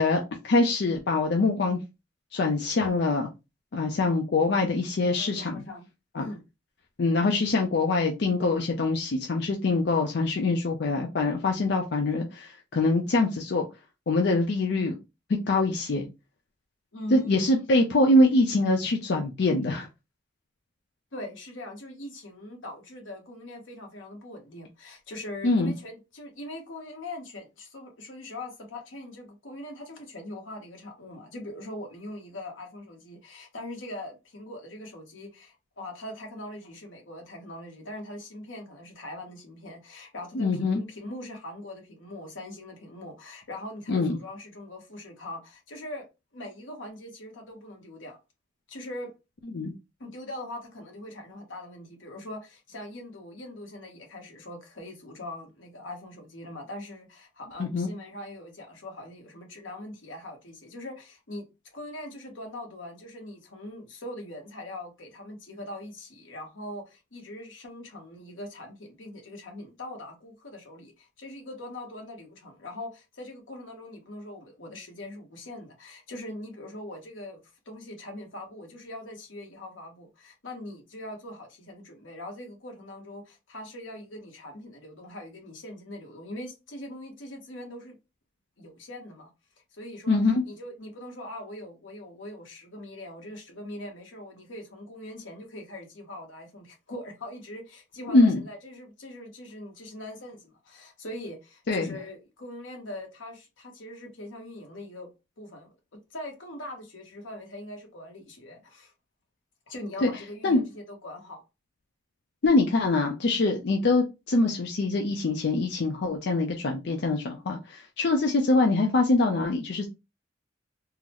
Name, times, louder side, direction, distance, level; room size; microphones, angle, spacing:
voice 1, 0.0-1.8 2.3-3.3 3.7-5.6 6.2-6.3 7.0-13.7 14.1-15.0 15.5-16.1 17.1-19.9 25.4-25.7 40.3-40.8 43.9-44.2 49.5-49.7 57.6-57.9 90.1-90.4 98.1-98.4 101.7-102.0 110.0-110.1 110.4-110.6 112.4-119.9, left 2 dB, 60° left, 0.5 m, -24 dB
voice 2, 5.1-5.9 6.2-6.4 16.9-17.5 21.1-46.0 46.3-48.2 48.7-49.1 50.0-61.5 61.7-77.4 77.7-88.0 88.6-89.3 89.7-105.7 106.1-108.9 109.7-111.4, left 1 dB, 85° left, 1.1 m, -41 dB
3.8 x 2.0 x 2.9 m
head